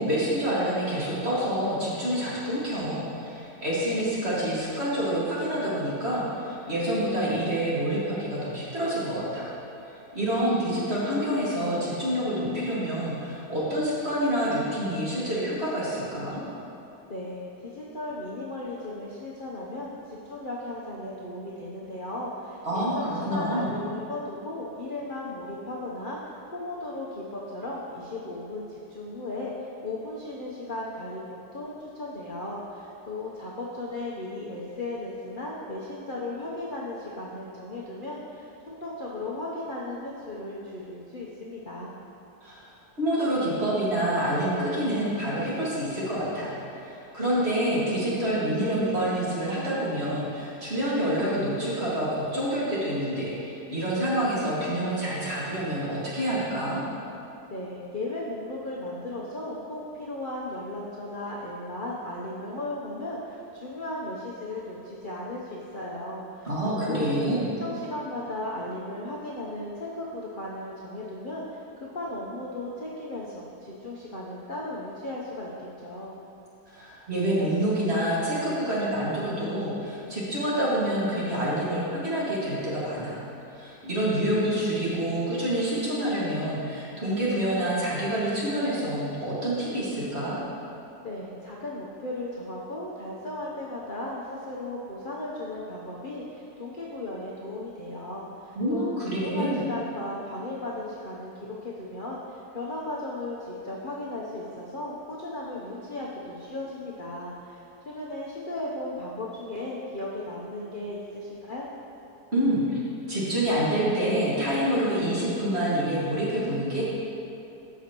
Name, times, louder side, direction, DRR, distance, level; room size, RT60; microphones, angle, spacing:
voice 1, 0.0-9.5 10.1-16.4 22.6-23.7 42.4-42.7 43.0-56.8 66.4-67.5 76.7-83.2 83.5-90.4 98.6-99.6 112.3-112.6 113.1-116.8, right 1 dB, 40° right, -8 dB, 2.0 m, -27 dB
voice 2, 17.1-41.9 57.5-67.1 67.4-76.2 91.0-98.9 99.2-111.7, left 1 dB, 45° left, -5 dB, 0.7 m, -36 dB
13.5 x 5.5 x 2.9 m, 2.9 s
omnidirectional pair, 1.7 m